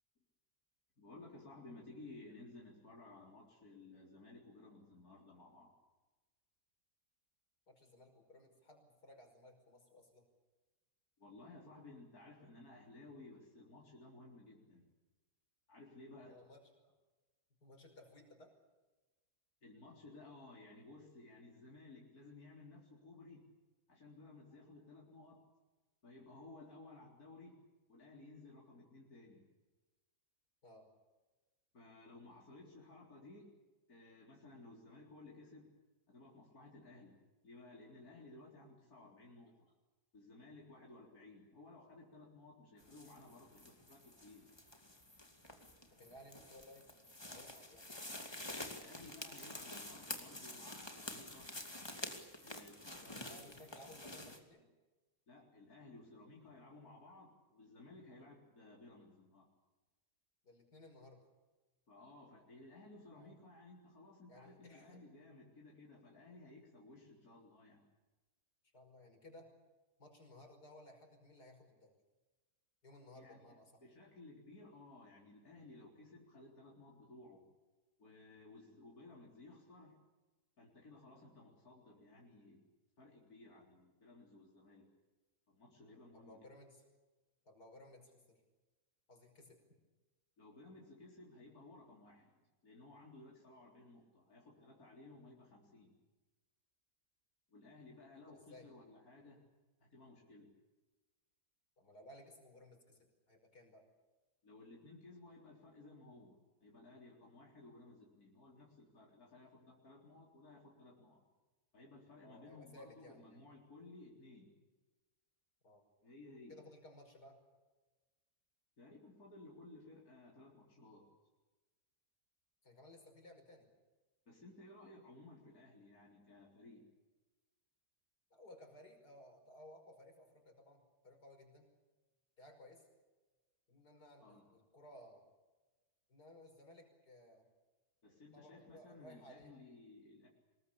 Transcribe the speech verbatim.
بقول لك يا صاحبي، ما تيجي ننزل نتفرج على ماتش الزمالك وبيراميدز النهارده مع بعض؟ ماتش الزمالك وبيراميدز، حد بيتفرج على الزمالك في مصر اصلا؟ والله يا صاحبي، انت عارف ان انا اهلاوي، بس الماتش ده مهم جدا. عارف ليه بقى؟ اه ماتش ماتش التفويته ده. الماتش ده اه يعني بص، يعني الزمالك لازم يعمل نفسه كوبري عشان بيراميدز ياخد الثلاث نقط، فيبقى هو الاول على الدوري، والاهلي ينزل رقم اتنين تاني. اه فلو ما حصلتش الحركه دي، آه، مثلا لو الزمالك هو اللي كسب، هتبقى في مصلحه الاهلي. ليه بقى؟ لان الاهلي دلوقتي عنده تسعة وأربعين نقطه، والزمالك واحد وأربعين. هو لو خد الثلاث نقط مش هيفرقوا معانا برضه، هيبقى في فرق كبير. لكن الاهلي المفروض والله هيصعد يعني. الاهلي بقى هيلعب النهارده برضه مع سيراميكا. آه، الاهلي سيراميكا. بيشجع اول ماتش ده بالليل. لا، الاهلي وسيراميكا هيلعبوا مع بعض، والزمالك هيلعب آه، بيراميدز النهارده. ده الاثنين النهارده. فاه فالاهلي وسيراميكا، يعني انت خلاص انت عارف يعني ان الاهلي جامد كده كده، فالاهلي هيكسب وش ان شاء الله يعني. ان شاء الله يعني كده. ماتش النهارده ده هو اللي هيحدد مين اللي هياخد الدوري. يوم النهارده يعني بمعنى اصح. بشكل كبير، اه يعني الاهلي لو كسب خد الثلاث نقط بتوعه، و- والز- وبيراميدز يخسر، فانت كده خلاص انت متصدر يعني، فرق كبير عن البيراميدز والزمالك. فالماتش هيبقى طب مهم لو جدا. بيراميدز طب لو بيراميدز خسر، قصدي كسب. لو بيراميدز كسب هيبقى هو رقم واحد، لان هو عنده دلوقتي سبعة وأربعين نقطة، هياخد ثلاثة عليهم هيبقى خمسين. والاهلي بقى لو خسر ازاي؟ ولا حاجة هتبقى مشكلة. طب ما لو الاهلي كسب وبيراميدز كسب هيبقى كام بقى؟ لو الاثنين كسبوا هيبقى الفرق زي ما هو، هيبقى الاهلي رقم واحد وبيراميدز اثنين، هو بنفس الفرق، ده هياخد ثلاث نقط وده هياخد ثلاث نقط، فهيبقى الفرق ما اه هيبقى بينهم ثابت برضو في يعني. المجموع الكلي اثنين. اه هي هي كده فاضل كام ماتش بقى؟ تقريبا فاضل لكل فرقه ثلاث ماتشات. يعني كمان لسه في لعب تاني. بس انت ايه رايك عموما في الاهلي يعني كفريق؟ لا هو كفريق اه هو اقوى فريق في افريقيا طبعا، فريق قوي جدا، دفاع كويس. انما اه الكره، انما الزمالك آه، بس انت شايف طبعا مثلا ان رايح عليه. الاهلي الأ-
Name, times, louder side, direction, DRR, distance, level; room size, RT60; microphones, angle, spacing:
voice 1, 1.0-5.7 11.2-14.9 15.7-16.4 19.6-23.5 23.9-25.4 26.0-27.6 27.9-29.5 31.7-33.5 33.9-35.7 36.1-39.7 40.1-44.6 48.7-51.5 52.4-53.4 55.3-59.5 61.9-67.9 73.1-73.5 73.8-77.5 78.0-80.0 80.6-82.7 83.0-84.9 85.5-86.5 90.4-96.0 97.5-99.4 99.8-100.5 104.4-111.2 111.7-114.5 116.0-116.6 118.8-121.1 124.3-126.9 134.2-134.6 138.0-140.3, left 2 dB, 65° left, -3 dB, 4.5 m, -57 dB
voice 2, 7.7-10.2 16.3-16.9 17.6-18.5 24.5-24.6 30.6-30.9 45.9-46.9 47.2-47.9 53.0-54.7 60.4-61.2 63.1-63.4 64.3-65.0 68.7-69.5 70.0-72.0 72.8-73.8 86.1-86.8 87.5-88.4 89.1-89.6 98.1-98.7 101.8-103.9 112.2-113.2 115.6-115.8 116.5-117.4 122.6-123.7 128.3-131.7 132.4-132.9 133.7-135.2 136.1-137.4 138.3-139.5, left 1 dB, 85° left, 4 dB, 6.0 m, -59 dB
sound 1, 42.8-54.4, left 1 dB, 15° left, 2.6 m, -49 dB
25.0 x 21.5 x 8.7 m, 1.2 s
omnidirectional pair, 1.7 m